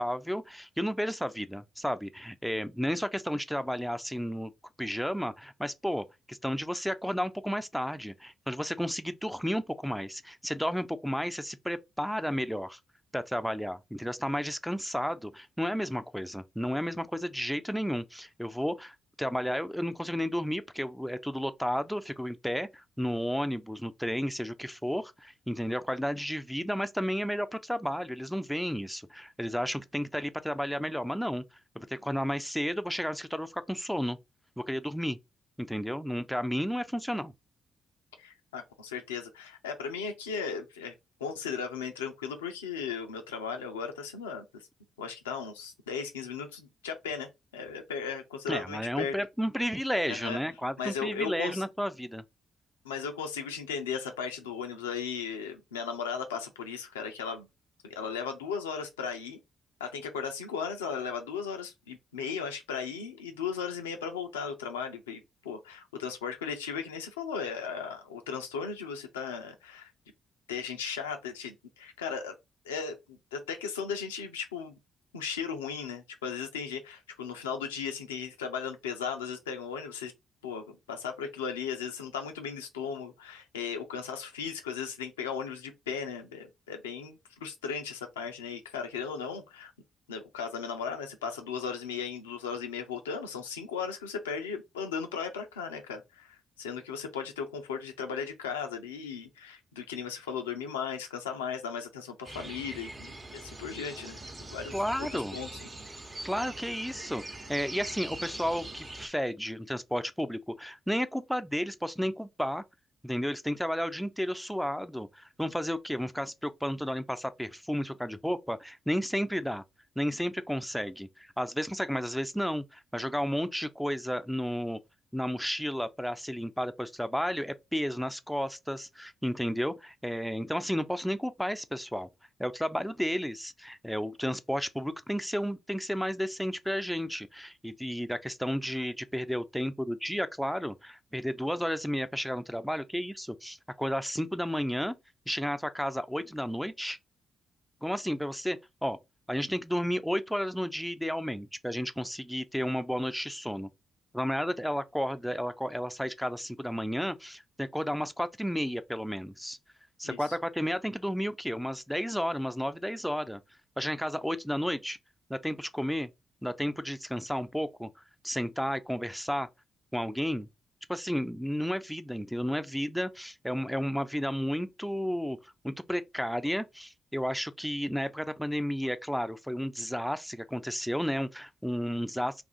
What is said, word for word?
E eu não vejo essa vida, sabe? É, nem só questão de trabalhar assim no pijama, mas, pô, questão de você acordar um pouco mais tarde, então de você conseguir dormir um pouco mais. Você dorme um pouco mais, você se prepara melhor para trabalhar, entendeu? Você tá mais descansado. Não é a mesma coisa. Não é a mesma coisa de jeito nenhum. Eu vou trabalhar, eu, eu não consigo nem dormir, porque eu- é tudo lotado, eu fico em pé, no ônibus, no trem, seja o que for, entendeu? A qualidade de vida, mas também é melhor para o trabalho. Eles não veem isso. Eles acham que tem que estar ali para trabalhar melhor, mas não. Eu vou ter que acordar mais cedo, vou chegar no escritório e vou ficar com sono. Vou querer dormir, entendeu? Não, para mim não é funcional. Ah, com certeza. É, para mim aqui é, é consideravelmente tranquilo porque o meu trabalho agora tá sendo, ah, eu acho que dá uns dez, quinze minutos de a pé, né? É, é per- é É, mas consideravelmente é um, perto. pri- um privilégio, Aham. né? Quase que um Mas eu, eu, privilégio na cons- sua vida. mas eu consigo te entender essa parte do ônibus aí. Minha namorada passa por isso, cara, que ela, ela leva duas horas pra ir. Ela tem que acordar cinco horas, ela leva duas horas e meia, eu acho que pra ir, e duas horas e meia pra voltar do trabalho. E, pô, o transporte coletivo é que nem você falou, é a- o transtorno de você tá, de ter gente chata, de- cara, é até questão da gente, tipo, um cheiro ruim, né? Tipo, às vezes tem gente, tipo, no final do dia, assim, tem gente trabalhando pesado, às vezes pega um ônibus, você, pô, passar por aquilo ali, às vezes você não tá muito bem do estômago, é, o cansaço físico, às vezes você tem que pegar o ônibus de pé, né? É, é bem frustrante essa parte, né? E, cara, querendo ou não, né, o caso da minha namorada, né? Você passa duas horas e meia indo, duas horas e meia voltando, são cinco horas que você perde andando pra lá e pra cá, né, cara? Sendo que você pode ter o conforto de trabalhar de casa ali, do que nem você falou, dormir mais, descansar mais, dar mais atenção pra família e, e assim por diante, né? Vários outros Claro! pontos. Claro que é isso. É, e assim, o pessoal que fede no transporte público, nem é culpa deles, posso nem culpar, entendeu? Eles têm que trabalhar o dia inteiro suado. Vão fazer o quê? Vão ficar se preocupando toda hora em passar perfume, trocar de roupa? Nem sempre dá. Nem sempre consegue. Às vezes consegue, mas às vezes não. Vai jogar um monte de coisa no, na mochila para se limpar depois do trabalho, é peso nas costas, entendeu? É, então, assim, não posso nem culpar esse pessoal. É o trabalho deles. É, o transporte público tem que ser, um, tem que ser mais decente para a gente. E, e da questão de, de perder o tempo do dia, claro, perder duas horas e meia para chegar no trabalho, que isso? Acordar às cinco da manhã e chegar na tua casa às oito da noite? Como assim? Para você, ó, a gente tem que dormir oito horas no dia idealmente, para a gente conseguir ter uma boa noite de sono. A namorada, ela acorda, ela, aco- ela sai de casa às cinco da manhã, tem que acordar umas quatro e meia, pelo menos. Se é quatro a Isso. quatro e meia, ela tem que dormir o quê? Umas dez horas, umas nove, dez horas. Vai chegar em casa às oito da noite, dá tempo de comer, dá tempo de descansar um pouco, de sentar e conversar com alguém. Tipo assim, não é vida, entendeu? Não é vida, é, um- é uma vida muito, muito precária. Eu acho que na época da pandemia, claro, foi um desastre que aconteceu, né? Um, um desastre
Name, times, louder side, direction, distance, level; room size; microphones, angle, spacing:
voice 1, 0.0-4.5 4.8-12.8 13.1-31.4 31.8-34.2 34.6-35.2 35.6-37.3 48.5-52.2 104.7-105.4 106.2-107.2 107.5-112.6 113.0-119.6 120.0-124.8 125.1-132.1 132.4-144.9 145.3-147.0 147.8-149.0 149.3-153.7 154.1-159.6 160.0-163.4 163.8-165.0 165.3-166.1 166.4-167.9 168.2-169.5 169.9-170.5 170.9-182.4, equal, ahead, 0.4 m, -32 dB
voice 2, 38.2-40.9 41.2-44.7 45.0-49.2 50.1-50.4 50.8-51.6 52.8-57.5 57.8-59.4 59.8-69.9 70.5-72.4 72.6-74.8 75.1-80.1 80.4-89.7 90.1-104.8 105.1-105.7 160.0-160.2, left 6 dB, 85° left, 0.4 m, -36 dB
sound 1, 102.2-109.1, right 2 dB, 25° right, 0.9 m, -43 dB
2.6 x 2.4 x 3.9 m
figure-of-eight pair, 40°, 0 cm